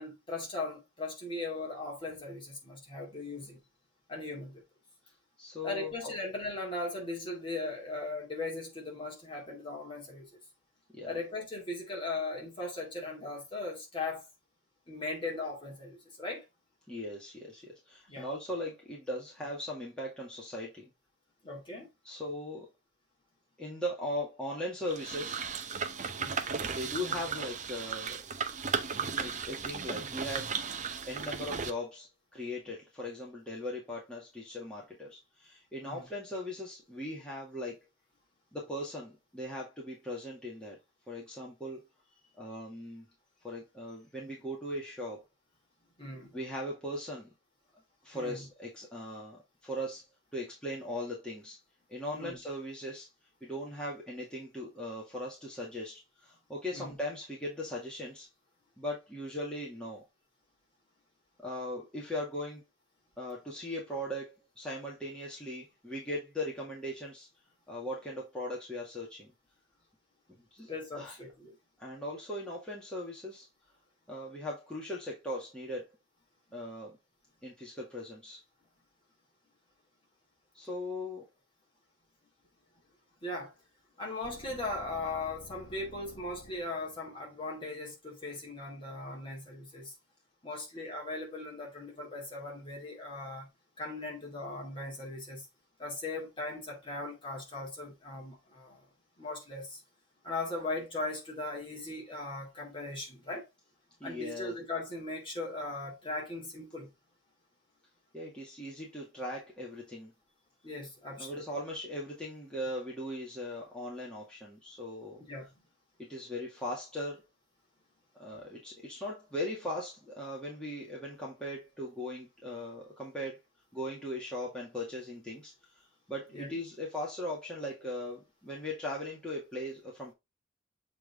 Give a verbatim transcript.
and trust on trust me our offline services must have to use it and human people. The So, request is how- internal and also digital de- uh, devices to the must happen to the online services. The yeah, request in physical uh, infrastructure and also staff maintain the offline services, right? yes, yes, yes. And Yeah. also, like, it does have some impact on society. Okay. So, in the o- online services, they do have like uh, a, a thing like we have n number of jobs created. For example, delivery partners, digital marketers. In Mm. offline services, we have like the person they have to be present in that. For example, um, for ex- uh, when we go to a shop, Mm. we have a person for us Mm. ex, uh, for us to explain all the things. In online Mm. services, we don't have anything to uh, for us to suggest. Okay, Mm. sometimes we get the suggestions, but usually no. Uh, if you are going uh, to see a product simultaneously, we get the recommendations, uh, what kind of products we are searching. That's absolutely. And also in offline services, uh, we have crucial sectors needed uh, in physical presence. So Yeah, and mostly the uh, some people's mostly uh, some advantages to facing on the online services, mostly available in the twenty four by seven, very uh, convenient to the online services. The save times the travel cost also um, uh, most less, and also wide choice to the easy uh, comparison, right? And digital yes, records in make sure uh, tracking simple. yeah, it is easy to track everything. Yes, Nowadays, absolutely. almost everything uh, we do is uh, online option. So Yeah. it is very faster. Uh, it's it's not very fast uh, when we when compared to going uh, compared going to a shop and purchasing things, but it Yes. is a faster option. Like uh, when we are traveling to a place uh, from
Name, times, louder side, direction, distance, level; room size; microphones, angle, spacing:
voice 1, 0.0-3.6 4.1-4.6 5.6-10.3 11.0-14.3 14.9-16.4 18.1-18.3 21.4-21.9 26.1-26.4 35.8-36.1 46.0-46.3 48.1-48.5 52.1-52.4 56.7-57.0 70.7-71.6 83.2-83.5 84.0-89.9 90.4-93.5 93.8-95.5 95.8-98.8 99.2-99.8 100.2-103.5 104.0-106.9 110.6-111.4 115.3-115.5 126.3-126.6, left 2 dB, 25° left, 2.5 m, -38 dB
voice 2, 5.4-6.1 10.9-11.2 16.9-20.8 22.0-22.7 23.6-25.4 26.7-28.2 29.2-30.6 31.0-32.1 32.3-37.8 38.5-40.8 41.1-41.9 42.4-43.0 43.4-45.2 46.3-47.3 48.0-50.0 50.3-51.6 51.9-53.1 53.4-58.3 58.8-60.0 61.4-62.6 63.2-67.3 67.7-69.3 70.5-71.2 71.8-73.5 74.1-75.9 76.5-77.0 77.4-78.4 80.5-81.2 90.6-90.7 104.0-104.5 108.1-110.1 111.2-115.3 116.0-117.2 118.2-123.4 123.7-125.5 126.1-130.1, left 1 dB, 5° left, 1.9 m, -39 dB
sound 1, 24.9-31.7, right 6 dB, 40° right, 0.7 m, -35 dB
sound 2, 84.2-87.1, left 1 dB, 45° left, 0.9 m, -53 dB
7.6 x 3.6 x 3.4 m
head